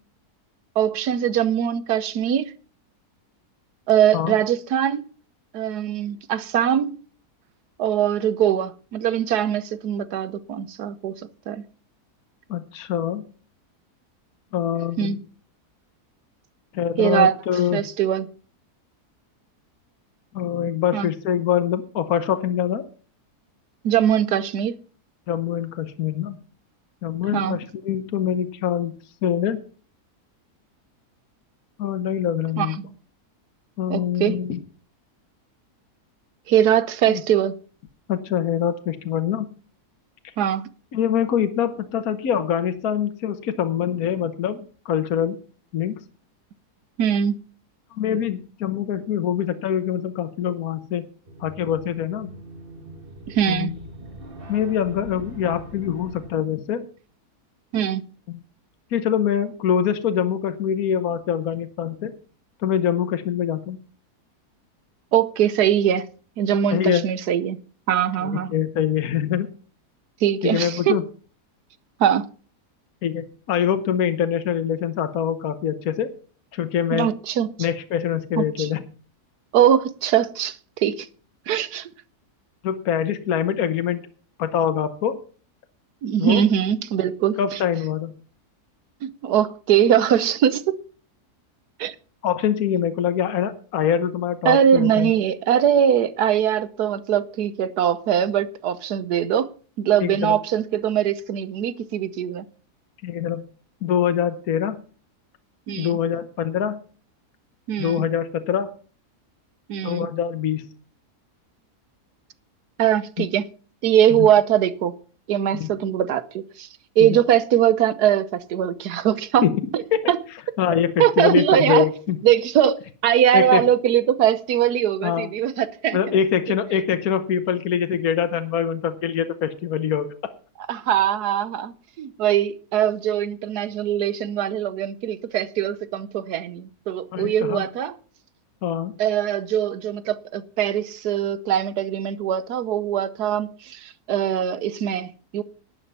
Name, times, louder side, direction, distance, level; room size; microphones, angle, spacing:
voice 1, 0.8-2.5 3.9-5.1 5.5-6.9 7.8-11.1 11.5-11.6 15.0-15.2 17.0-17.3 17.7-18.3 20.9-21.1 23.8-24.8 27.3-27.6 32.6-32.9 33.9-34.4 36.5-37.5 40.4-40.7 47.0-47.4 53.3-53.7 57.7-58.0 65.1-66.0 66.4-67.6 67.9-68.5 70.2-71.0 72.0-72.3 76.9-77.5 78.4-78.7 79.5-81.1 81.5-81.9 86.0-87.6 89.0-90.8 91.8-91.9 94.4-99.5 99.8-102.4 105.7-106.0 107.7-108.0 109.7-110.1 112.8-113.4 113.8-114.9 115.3-116.7 117.0-119.5 119.7-119.8 120.1-120.2 121.0-121.9 122.2-122.8 123.0-126.0 130.7-137.9 139.0-145.4, right 10 dB, 80° right, 1.4 m, -21 dB
voice 2, 12.5-13.2 14.5-15.1 16.7-17.8 20.3-22.8 25.3-26.3 27.0-29.0 29.2-29.6 31.8-32.8 33.8-34.6 37.1-37.2 38.1-39.5 40.9-45.4 45.7-45.9 48.0-51.1 51.4-52.3 53.5-53.7 54.5-56.8 58.9-62.1 62.6-63.8 66.7-67.0 68.2-69.5 70.4-71.0 73.0-76.1 76.5-77.1 77.6-78.8 82.6-84.1 84.4-85.2 86.2-86.4 87.4-88.1 92.2-95.1 100.0-100.3 103.0-103.4 103.8-104.8 105.7-106.8 107.8-108.7 109.8-110.6 113.2-113.3 114.1-114.3 115.5-115.7 117.0-117.2 119.4-119.5 119.9-120.0 120.6-122.2 123.3-123.6 125.0-125.3 125.9-130.3 137.1-137.6 138.6-138.9, left 9 dB, 65° left, 1.4 m, -24 dB
sound 1, 51.3-56.3, right 1 dB, 35° right, 1.6 m, -41 dB
11.5 x 9.5 x 5.6 m
omnidirectional pair, 1.7 m